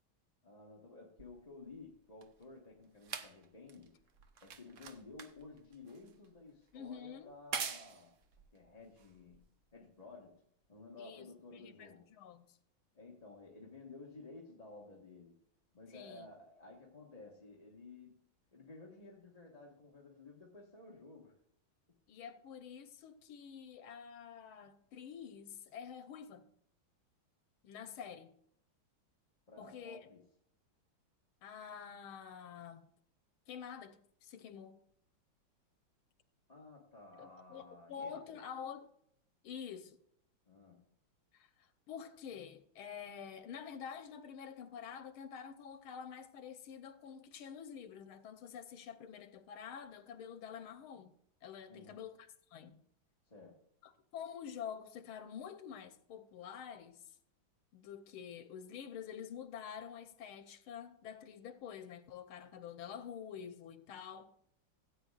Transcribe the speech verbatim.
Uh, porque o que eu li, que o autor tecnicamente se arrepende, é que ele vendeu os direitos da história uhum. da que é Red, Red Project. Eu não lembro Isso, a produtora de jogos. É, então, ele vendeu os direitos da obra dele. Mas é, aí que acontece, ele, ele ganhou dinheiro de verdade com venda de livro e depois saiu o jogo. E é por isso que a atriz é ruiva na série. Pra Porque a queimada que se queimou. Ah, tá. O outro, Ele? a outra, isso. Ah, Porque, é, na verdade, na primeira temporada tentaram colocá-la mais parecida com o que tinha nos livros, né? Tanto se você assistir a primeira temporada, o cabelo dela é marrom. Ela tem cabelo uhum, castanho. certo. Como os jogos ficaram muito mais populares do que os livros, eles mudaram a estética da atriz depois, né? Colocaram o cabelo dela ruivo e tal.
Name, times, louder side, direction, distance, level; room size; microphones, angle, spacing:
voice 1, 0.4-4.0 4.4-8.2 8.5-9.4 9.7-10.4 10.7-12.1 12.9-15.4 15.7-21.4 21.9-22.0 29.5-30.3 36.5-38.4 40.5-40.9 51.7-52.0 53.2-53.6, left 3 dB, 20° left, 1.4 m, -54 dB
sound 1, 1.2-9.8 10.6-10.7, right 6 dB, 55° right, 0.9 m, -47 dB
voice 2, 6.7-7.3 11.0-11.3 11.5-12.6 15.9-16.3 22.1-26.5 27.6-28.3 29.6-30.0 31.4-32.9 33.5-34.8 37.2-38.9 39.4-40.0 41.3-51.2 51.4-52.8 53.8-57.1 57.7-64.3, left 7 dB, 85° left, 1.8 m, -48 dB
16.5 x 9.0 x 2.5 m
omnidirectional pair, 2.2 m